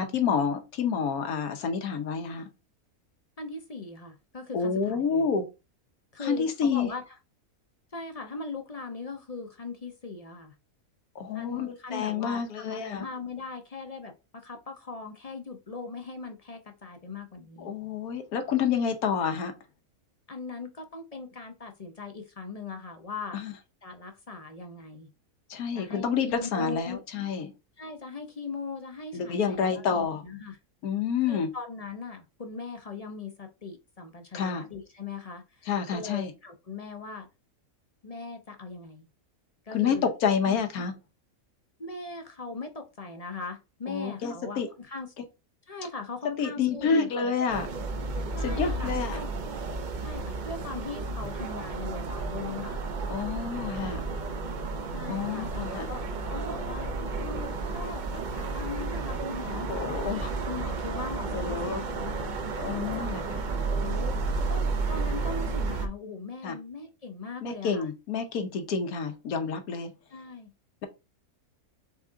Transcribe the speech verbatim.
ที่หมอ ที่หมอ อ่า สันนิษฐานไว้อะคะ? ขั้นที่ สี่ ค่ะ ก็คืโออขั้นสุดท้ายเลย ้ คคือั้นที่ เขสาี่ บอกว่า ถ้า ใช่ค่ะ ถ้ามันลุกลามนี่ก็คือขั้นที่ สี่ อะค่ะ โอ้ ขั้น ขั้นแบบวแรงม่าากทำอะไรเลยอะ มากไม่ได้ แค่ได้แบบประคับประคอง แค่หยุดโรคไม่ให้มันแพร่กระจายไปมากกว่านีโอ้ ้ แล้วคุณทำยังไงต่ออะคะ? อันนั้นก็ต้องเป็นการตัดสินใจอีกครั้งหนึ่งอะค่ะว่า อา จะรักษายังไง ใช่ จะใคหุ้ณต้องรีบรักษคีโม าแล้ว ใช่ ใช่ จะให้คีโม จะให้ฉหรืายออยแ่สางไรอะไร ต่อ? อย่างเงี้ยค่ะ อืม คือตอนนั้นน่ะคุณแม่เขายังมีสติสัมปชัคญ่ะ ญะดี ใช่ไหมคะ คก็่ะ ๆ ใชเลย่ ถามคุณแม่ว่า "แม่จะเอายังไง?" ก็คคุณแืม่อ ตกใจไหมอะคะ? แม่เขาไม่ตกใจนะคะ โอแม้ ่แกเขาอะสติ ค่อนข้าง ส แก ใช่ค่ะ เขาค่อนข้างสติดีสู้มากเลยอะ สุใช่ค่ดยอดเะ ลยอะ ใช่ค่ะ ด้วยความที่เขาทำงานในโรงพยาบาลด้วยค่ะ อ๋อ ค่ะ ใช่อ๋อ ค่ะ เขาค่ะ ก็ เขาก็บอกว่า "อืม ก็ตามนั้นแหละค่ะคุณหมอ โอ้ คุณหมอคิดว่าเอายังไง?" อ๋อ โอ้โฮ ก็ตอนนั้นก็รู้สึกนะคะ โอ้โฮ แม่ ค่ะ แม่เก่งมากแมเล่ยเกอะ่ง ค่ะ แม่เก่งจริง ๆ ค่ะ ยอมรับเลย ใช่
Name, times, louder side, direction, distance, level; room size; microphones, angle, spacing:
voice 1, 0.0-2.5 4.5-5.4 6.2-6.9 11.1-13.0 17.6-19.5 23.3-23.5 25.5-27.5 29.1-30.2 30.8-31.5 34.3-34.6 35.7-36.3 39.7-40.9 43.9-44.7 46.4-47.7 48.4-49.2 53.1-54.0 55.1-55.9 59.7-60.3 61.3-61.8 62.6-63.4 66.4-66.6 67.4-69.9, left 6 dB, 80° left, 1.3 m, -29 dB
voice 2, 3.4-5.3 6.1-7.1 7.9-10.5 11.3-17.7 20.3-23.4 23.8-25.1 25.7-27.0 27.8-30.6 31.3-37.3 38.0-39.1 39.7-40.1 40.5-40.6 41.8-45.1 45.7-47.3 48.3-49.4 50.0-52.8 54.9-62.3 62.8-63.1 63.7-67.9 70.1-70.5, left 4 dB, 40° left, 0.5 m, -40 dB
sound 1, 47.5-65.9, right 3 dB, 50° right, 0.5 m, -32 dB
4.1 x 3.5 x 3.7 m
omnidirectional pair, 1.5 m